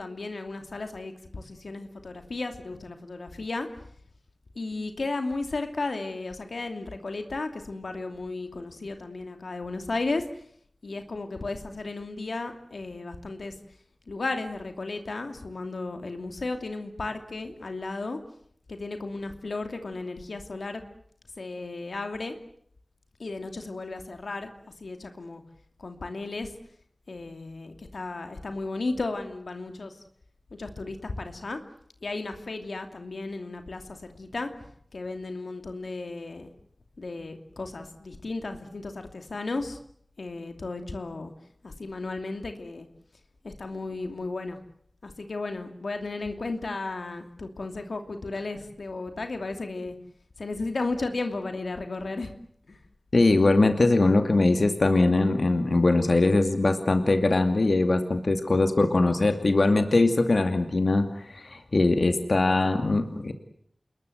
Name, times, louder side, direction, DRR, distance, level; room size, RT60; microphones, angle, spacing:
voice 1, 0.0-3.7 4.5-10.3 10.8-13.5 14.1-18.2 18.7-20.8 21.4-22.4 23.2-24.5 24.8-25.4 25.8-26.5 27.1-30.0 30.5-31.6 32.0-34.5 34.9-36.5 37.0-39.8 40.2-41.3 41.6-42.9 43.4-44.6 45.0-50.0 50.4-52.3 52.7-52.8, left 3 dB, 90° left, 6 dB, 2.8 m, -34 dB
voice 2, 53.1-63.3, left 2 dB, 70° left, 7 dB, 2.4 m, -22 dB
28.5 x 21.5 x 8.0 m, 0.65 s
wide cardioid pair, 55°, 0 cm